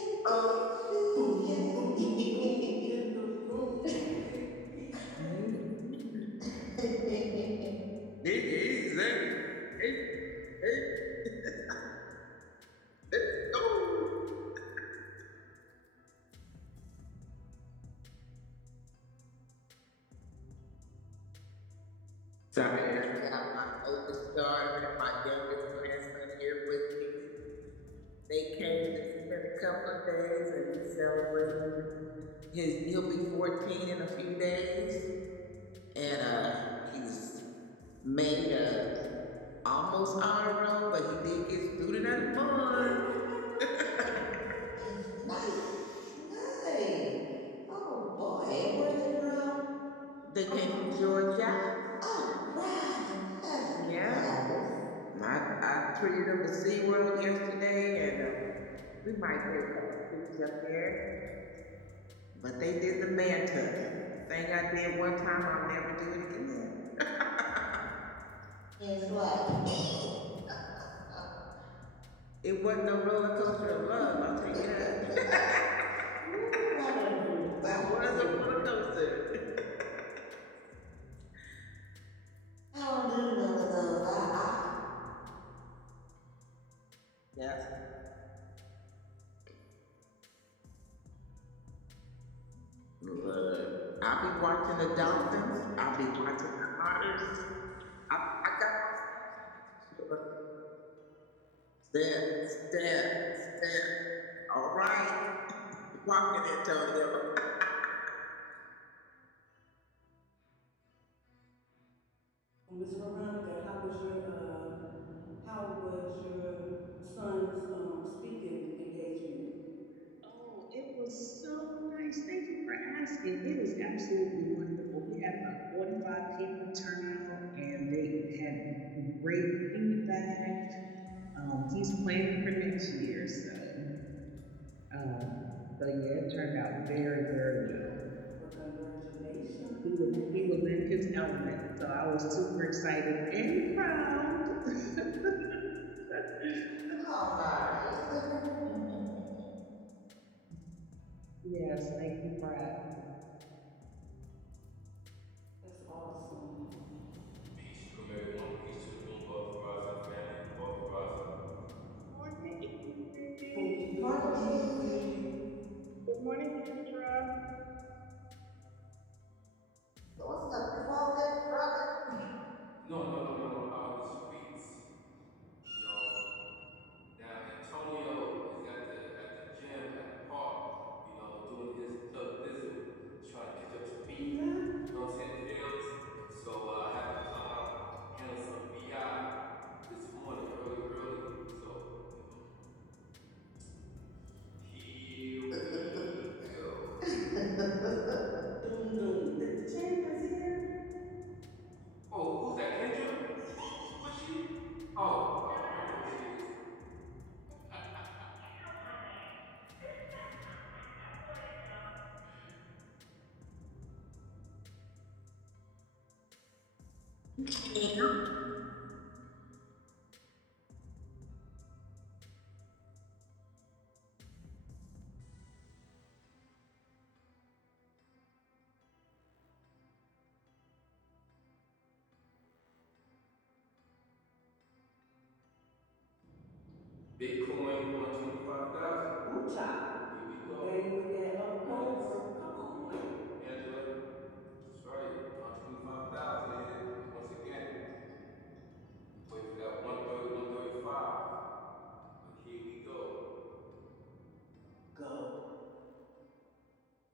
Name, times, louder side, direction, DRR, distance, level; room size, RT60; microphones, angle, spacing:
voice 1, 0.0-1.8 2.8-2.9 3.8-4.1 4.9-5.2 6.4-7.7 44.8-47.4 47.7-49.6 50.5-50.6 50.9-51.0 52.0-54.6 68.8-70.1 70.5-70.6 71.1-71.2 71.6-71.7 74.0-74.1 74.5-75.5 76.2-78.5 82.7-84.6 95.0-95.1 147.0-149.5 163.8-165.0 170.2-172.3 195.5-195.6 195.9-196.0 196.4-196.5 197.0-198.4, equal, 20° left, -8 dB, 0.7 m, -35 dB
voice 2, 1.1-5.5 42.7-45.4 112.7-114.8 115.4-116.7 117.0-119.5 119.9-120.0 138.4-140.3 155.6-156.6 163.5-165.4 175.6-176.3 184.2-184.6 187.2-187.6 198.6-200.6 203.5-204.1 239.3-240.1 240.5-243.1 255.0-255.3, equal, 20° right, -7 dB, 0.7 m, -39 dB
voice 3, 5.2-6.3 8.2-9.3 9.8-10.0 10.6-10.9 11.4-11.8 13.1-14.1 16.9-17.0 22.5-27.3 27.8-27.9 28.3-31.8 32.5-35.0 36.0-37.3 38.0-39.1 39.6-43.0 43.6-44.1 46.4-46.5 50.2-51.7 53.6-54.3 55.1-58.4 59.0-59.6 60.1-61.0 62.3-63.9 64.3-67.8 72.4-74.9 75.2-75.7 77.6-79.4 79.8-79.9 81.1-81.7 87.3-87.8 92.5-92.7 93.0-93.7 94.0-97.5 98.1-98.7 99.1-99.2 100.0-100.2 101.9-102.2 102.7-103.1 103.6-103.9 104.5-105.2 106.1-107.1 156.8-157.5 165.6-165.8 207.2-207.3 217.4-218.1 218.9-219.2 221.2-221.3 224.4-224.5, left 3 dB, 75° left, 1 dB, 0.3 m, -33 dB
voice 4, 112.7-117.5 155.8-162.8 172.8-176.1 176.7-184.3 184.9-197.1 201.0-208.6 212.2-214.5 236.2-239.3 240.1-240.7 241.6-241.9 242.7-254.9, equal, 5° left, -12 dB, 1.4 m, -43 dB
voice 5, 120.2-130.8 131.3-133.9 134.9-138.0 139.8-145.6 146.1-147.0 148.7-149.0 151.4-153.1 162.1-163.9 166.1-167.3, right 2 dB, 65° right, 2 dB, 0.3 m, -36 dB
voice 6, 205.5-206.3 208.4-211.9, left 1 dB, 45° left, -11 dB, 1.4 m, -47 dB
6.2 x 2.2 x 3.4 m, 2.8 s
head